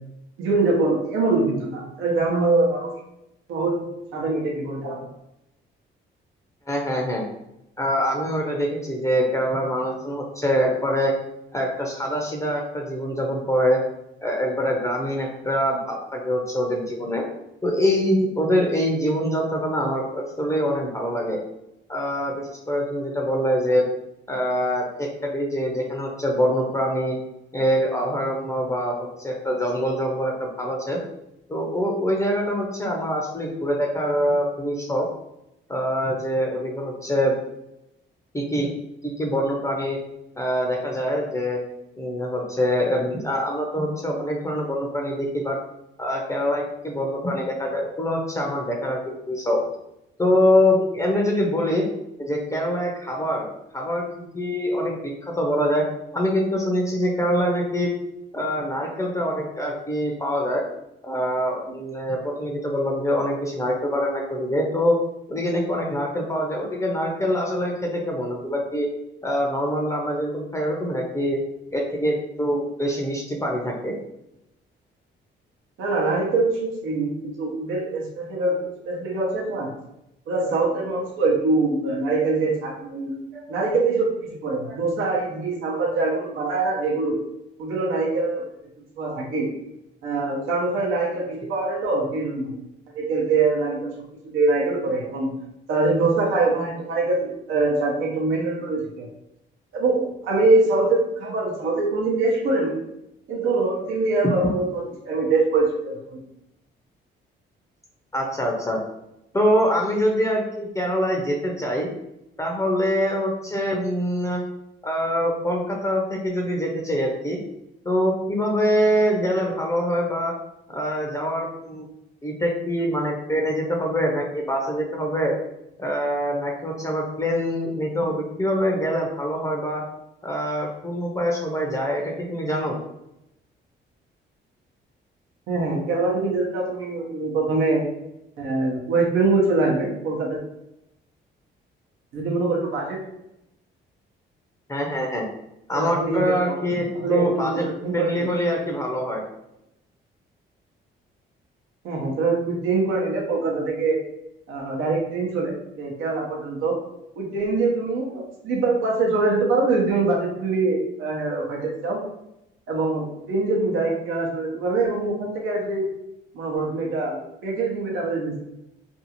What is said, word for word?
জীবনযাপন এমন কিন্তু না, তারা গ্রাম বাংলার মানুষ সহজ সাদা মেটে জীবনযাপন। হ্যাঁ, হ্যাঁ, হ্যাঁ। আহ, আমিও এটা দেখেছি যে কেরালার মানুষজন হচ্ছে একবারে একটা সাদা সিধা একটা জীবন যাপন করে। আহ, একবারে গ্রামীণ একটা ভাব থাকে হচ্ছে ওদের জীবনে। তো এই ওদের এই জীবনযাত্রাটা না আমার আসলে অনেক ভালো লাগে। আহ বিশেষ করে তুমি যেটা বললে যে আহ টেক্কালি, যে যেখানে হচ্ছে বন্যপ্রাণী এর অভয়ারণ্য বা হচ্ছে একটা জঙ্গল জঙ্গল একটা ভাব আছে। তো ও- ওই জায়গাটা হচ্ছে আমার আসলে ঘুরে দেখার আহ, খুবই শখ। আহ যে ওদিকে হচ্ছে কি কি কি কি বন্যপ্রাণী আহ দেখা যায়, যে উম, হচ্ছে উম, আ- আমরা তো হচ্ছে অনেক ধরনের বন্যপ্রাণী দেখি, বাট কেরালায় কি কি বন্যপ্রাণী দেখা যায় ওগুলো হচ্ছে আমার দেখার আর কি খুবই শখ। তো এমনি যদি বলি যে কেরালায় খাবার খাবার কি কি অনেক বিখ্যাত বলা যায়। আমি কিন্তু শুনেছি যে কেরালায় নাকি আহ নারকেলটা অনেক আর কি পাওয়া যায়। আহ উম, আহ, প্রথমে যেটা বললাম যে অনেক বেশি নারকেল বাগান নাকি ওদিকে, তো ওদিকে নাকি অনেক নারকেল পাওয়া যায়। ওদিকে নারকেল আসলে খেতে কেমন, ওগুলা কি আহ নর্মাল আমরা যেরকম খাই ওরকম, নাকি এর থেকে একটু বেশি মিষ্টি পানি থাকে? না না, নারকেল আসলে সেম, কিন্তু ওদের স্পেশাল স্পেশালিটি হচ্ছে না, ওরা সাউথের মানুষ তো একটু আহ, নারকেল দিয়ে চাটনি, নারকেল দিয়ে সব কিছু করে দোসা ইডলি সাম্বার যাগুলো বানায় না যেগুলো, ওগুলো নারকেল একটু ছোঁয়া থাকে। আহ কারণ ওখানে নারকেল বেশি পাওয়া যায় তো সেই জন্য নারকেল তেল নারকেল সবকিছু দিয়ে নারকেল করে। এখন তারা যে ডোসা খায় ওখানে একটু নারকেল আহ, চাটনি একটু ম্যান্ডেটরি থাকে। এবং আমি সাউথের খাবার সাউথে কোনোদিন টেস্ট করিনি, কিন্তু নর্থ ইন্ডিয়া বা নর্থ ইস্ট আমি টেস্ট করেছি এরকম। আচ্ছা, আচ্ছা। তো আমি যদি আর কি কেরালায় যেতে চাই, তাহলে হচ্ছে উম, আহ, কলকাতা থেকে যদি যেতে চাই আর কি, তো কিভাবে গেলে ভালো হয়, বা আহ, যাওয়ার উম, এটা কি মানে ট্রেনে যেতে হবে নাকি বাসে যেতে হবে, আহ, নাকি হচ্ছে আবার প্লেন নিতে হবে, কিভাবে গেলে ভালো হয়, বা আহ, কোন উপায়ে সবাই যায় এটা কি তুমি জানো? হ্যাঁ হ্যাঁ, কেরালা থেকে যেতে চাও তুমি উম, প্রথমে ওয়েস্ট বেঙ্গল চলে আসবে কলকাতা, যদি মনে করো একটু বাজেট হ্যাঁ, হ্যাঁ, হ্যাঁ। আমার ফ্রি আহ, আর কি একটু তাহলে বাজেট ট্রেন করে ফ্রেন্ডলি নিবে। হলে আর কি ভালো হয়। হ্যাঁ হ্যাঁ, তাহলে তুমি ট্রেন করে নিলে কলকাতা থেকে ডাইরেক্ট ট্রেন চলে যে কেরালা পর্যন্ত। ওই ট্রেন দিয়ে তুমি স্লিপার ক্লাসে চলে যেতে পারো যদি তুমি বাজেট ফ্রেন্ডলি হয়ে যেতে চাও। এবং ট্রেন দিয়ে তুমি ডাইরেক্ট কেরালা চলে যেতে পারবে, এবং ওখান থেকে যদি মনে করো তুমি একটা প্যাকেজ নিবে ট্রাভেল এজেন্সি,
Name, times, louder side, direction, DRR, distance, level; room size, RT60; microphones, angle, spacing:
voice 1, 0.4-2.9 3.5-5.1 75.8-79.7 80.3-87.2 87.6-88.5 89.0-89.5 90.0-92.5 92.9-93.9 94.3-95.4 95.7-99.1 99.7-102.8 103.3-106.2 135.5-137.8 138.4-140.4 142.1-143.0 145.7-146.6 146.9-148.1 151.8-154.0 154.5-156.7 157.2-162.0 162.7-165.8 166.3-168.4, right 3 dB, 85° right, -2 dB, 0.8 m, -23 dB
voice 2, 6.7-7.2 7.8-11.1 11.5-13.8 14.2-17.2 17.6-21.4 21.9-23.8 24.3-27.1 27.5-31.0 31.5-35.1 35.7-37.3 38.3-38.7 39.0-40.0 40.4-41.6 42.0-45.6 46.0-49.0 49.3-49.6 50.2-51.8 52.2-53.5 53.7-55.9 56.1-57.9 58.3-60.6 61.0-65.0 65.3-68.9 69.2-71.4 71.7-73.9 108.1-108.8 109.3-111.9 112.4-114.4 114.8-117.4 117.8-120.3 120.7-121.9 122.2-125.3 125.8-129.8 130.2-132.8 144.7-145.2 145.7-147.6 147.9-149.2, equal, 15° left, -1 dB, 0.5 m, -24 dB
2.6 x 2.3 x 2.8 m, 0.85 s
cardioid pair, 90°, 20 cm